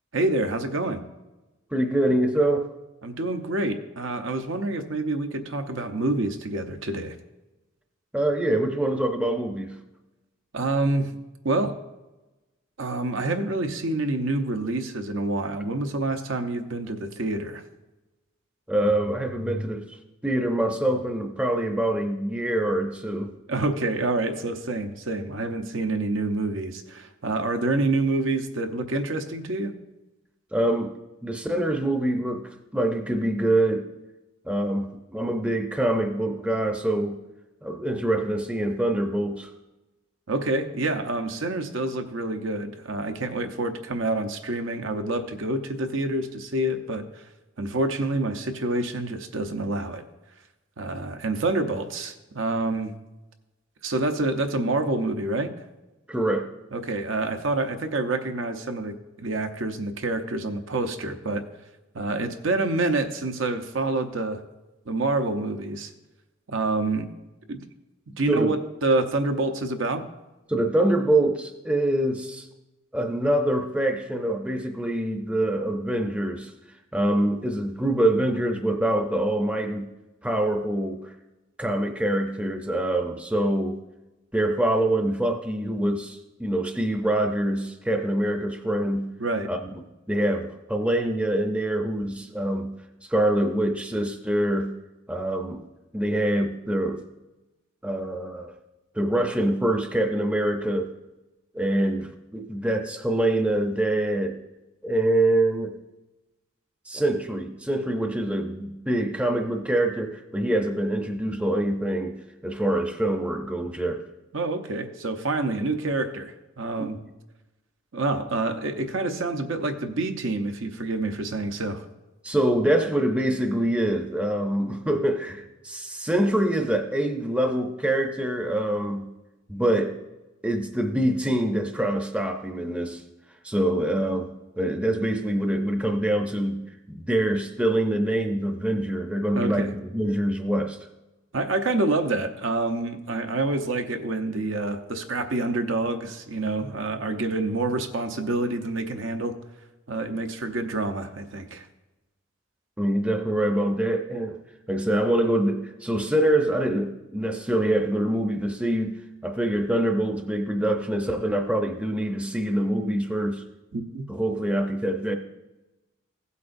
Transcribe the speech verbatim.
Hey there, how's it going? Pretty good. And yourself? I'm doing great. Uh, I was wondering if maybe we could talk about movies together today. Uh, yeah, what you want to talk about movies? Um, well, um, I haven't really seen any new releases in a while. When was the last time you've been to the theater? Uh, I haven't been to the theater myself in probably about a year or two. Okay, all right, so same, same. I haven't seen any new movies. Uh, are there any new movies that look interesting to you? Um, the Sinners movie looked like it could be good. Um, I'm a big comic book guy, so I'm interested in seeing Thunderbolts. Okay, yeah, um, Sinners does look really good. Uh, I can't wait for it to come out on streaming. I would love to go to the theaters to see it, but unfortunately, my situation just doesn't allow it. Uh, and Thunderbolts. Um, so that's a that's a Marvel movie, right? Correct. Okay, uh, I thought I think I recognized some of the the actors and the characters on the poster, but uh, it's been a minute since I've followed the the Marvel movies. Um, do you So know the what the Thunderbolts is about? so the Thunderbolts is another faction of basically the Avengers. Um, is a group of Avengers without the almighty powerful comic characters. Um, so they're following Bucky, who was, you know, Steve Rogers, Captain America's friend. Right. Um, they have Helena in there, who's um, Scarlet Witch sister. Um, they have the uh, the Russian first Captain America, and that's Helena, dad, and Sentry, Sentry, which is a big comic book character, but he hasn't been introduced on anything as far as film work goes yet. Oh, okay. So finally, a new character. Um, well, uh, it, it kind of sounds a bit like the B Team, if you forgive me for saying so. So that's what it basically is. Um, Sentry is an A level character, um, but it's the B team that's trying to stop him in this. So uh, that's basically what it, what it comes down to. They're stealing the name Avenger. They're going to be like Okay. Avengers West. I, I kind of love that. Um, I, I always like it when the uh, the scrappy underdogs, you know, uh, are given more responsibility than they can handle. Uh, it makes for good drama, I think. I mean, you're definitely right about that. And like I said, I want to go to the, so Sinners, I didn't necessarily have to go to the movies to see. I figured Thunderbolts big production is something I probably do need to see in the movies first. So hopefully I can catch that.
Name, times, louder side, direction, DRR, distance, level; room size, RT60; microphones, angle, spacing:
voice 1, 0.1-1.0 3.0-7.2 10.5-11.1 11.4-11.7 12.8-17.6 23.5-29.7 40.3-47.2 47.6-50.0 50.8-52.9 53.8-55.5 56.7-61.4 61.9-64.4 64.9-65.9 66.5-67.1 67.5-67.7 68.2-70.0 89.2-89.5 114.3-117.0 117.9-121.8 139.4-139.7 141.3-149.4 149.9-151.7 163.7-164.0, right 2 dB, 65° right, 6 dB, 0.8 m, -27 dB
voice 2, 1.7-2.8 8.1-9.7 18.7-20.0 20.2-23.3 30.5-30.9 31.2-33.9 34.4-37.2 37.6-39.5 56.1-56.5 68.3-68.5 70.5-72.5 72.9-76.5 76.9-79.9 80.2-81.1 81.6-83.8 84.3-89.1 89.5-89.7 90.1-92.7 93.1-94.7 95.1-95.6 95.9-97.0 97.8-98.5 98.9-100.9 101.5-104.4 104.8-105.8 106.9-112.2 112.4-114.0 116.8-116.9 122.2-129.1 129.5-130.0 130.4-133.0 133.4-136.6 136.9-140.8 152.8-154.4 154.7-163.4 164.1-165.1, right 1 dB, 5° right, 4 dB, 0.6 m, -25 dB
16.0 x 8.2 x 2.6 m, 1.0 s
head